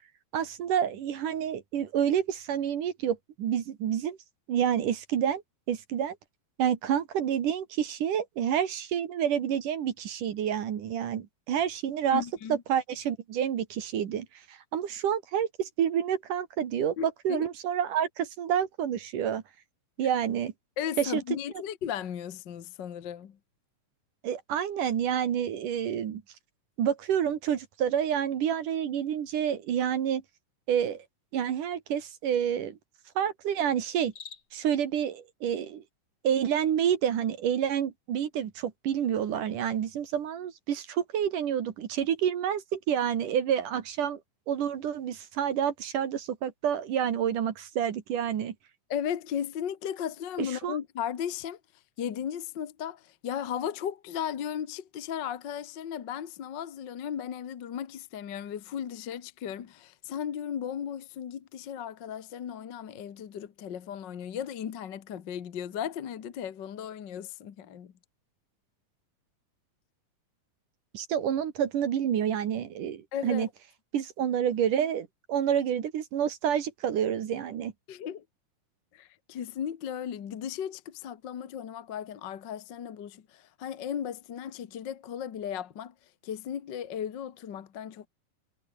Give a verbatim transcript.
Aslında, yani, eee, öyle bir samimiyet yok. Biz bizim s yani, eskiden eskiden, yani, kanka dediğin kişiye her şeyini verebileceğin bir kişiydi, yani yani, her şeyini Hı hı. rahatlıkla paylaşabileceğin bir kişiydi. Ama şu an herkes birbirine kanka diyor. Hı hı. Bakıyorum sonra arkasından konuşuyor. Yani, Evet, şaşırtıcı. samimiyetine güvenmiyorsunuz sanırım. E, aynen, yani, eee, bakıyorum çocuklara, yani, bir araya gelince, yani, eee, yani, herkes, eee, farklı, yani, şey, şöyle bir, eee, eğlenmeyi de, hani, eğlenmeyi de çok bilmiyorlar. Yani, bizim zamanımız biz çok eğleniyorduk. İçeri girmezdik, yani, eve. Akşam olurdu, biz hâlâ dışarıda sokakta, yani, oynamak isterdik, yani. Evet, kesinlikle E, katılıyorum buna. şu an Benim kardeşim yedinci sınıfta ya hava çok güzel diyorum çık dışarı arkadaşlarına ben sınava hazırlanıyorum ben evde durmak istemiyorum ve full dışarı çıkıyorum. Sen diyorum bomboşsun git dışarı arkadaşlarınla oyna ama evde durup telefonla oynuyor ya da internet kafeye gidiyor. Zaten evde telefonda oynuyorsun yani. İşte onun tadını bilmiyor yani, e, Evet. hani biz onlara göre onlara göre de biz nostaljik kalıyoruz yani. Kesinlikle öyle. Dışarı çıkıp saklambaç oynamak varken arkadaşlarına buluşup hani en basitinden çekirdek kola bile yapmak kesinlikle evde oturmaktan çok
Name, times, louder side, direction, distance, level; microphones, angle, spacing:
voice 1, 0.3-4.2 4.5-5.4 5.7-6.2 6.6-12.2 12.5-19.4 20.0-20.5 21.0-21.2 24.2-26.2 26.8-30.2 30.7-31.0 31.3-32.8 33.2-34.1 34.5-35.8 36.2-44.2 44.5-48.5 50.4-50.8 70.9-73.5 73.9-77.7, right 9 dB, 70° right, 3.4 m, -28 dB
voice 2, 12.1-12.6 17.0-17.5 20.8-23.4 48.9-51.6 52.0-67.9 73.1-73.5 77.9-78.2 78.9-85.9 86.2-88.1, left 9 dB, 55° left, 1.3 m, -36 dB
Cricket, 34.0-34.7, left 6 dB, 40° left, 2.3 m, -47 dB
omnidirectional pair, 3.9 m